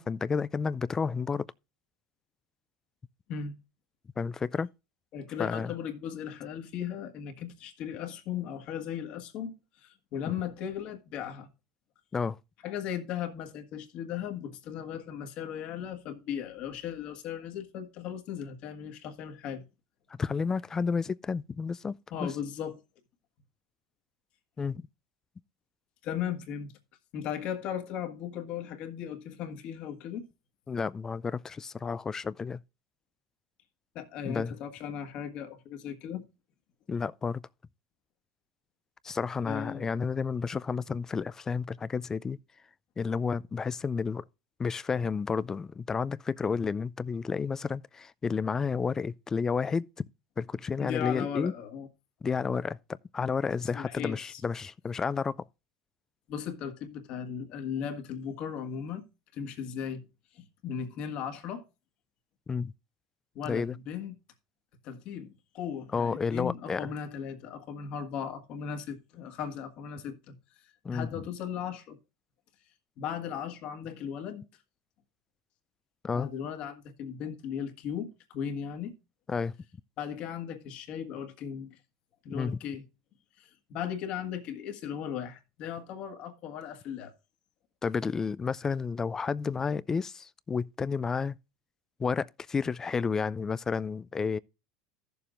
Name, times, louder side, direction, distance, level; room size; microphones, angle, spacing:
voice 1, 0.0-1.5 4.2-4.7 5.4-5.7 12.1-12.4 20.2-22.3 24.6-24.8 30.7-32.6 34.2-34.5 36.9-37.4 39.0-42.4 43.0-44.2 44.6-50.0 50.4-51.5 52.2-52.8 53.1-55.4 62.5-62.7 63.4-63.8 65.9-66.9 70.8-71.1 76.0-76.3 79.3-79.5 82.3-82.6 87.8-91.4 92.0-94.4, left 5 dB, 25° left, 0.4 m, -31 dB
voice 2, 5.1-11.5 12.6-19.6 22.1-22.8 26.0-26.7 27.1-30.2 33.9-36.2 39.5-39.9 50.8-51.9 53.7-54.4 56.3-59.0 59.3-60.0 60.3-61.6 63.3-64.2 64.8-70.3 70.6-72.0 73.0-74.5 76.1-78.9 80.0-81.8 82.2-82.8 83.4-87.1, left 8 dB, 55° left, 1.6 m, -37 dB
15.0 x 7.0 x 2.5 m
hypercardioid pair, 85°, 2 cm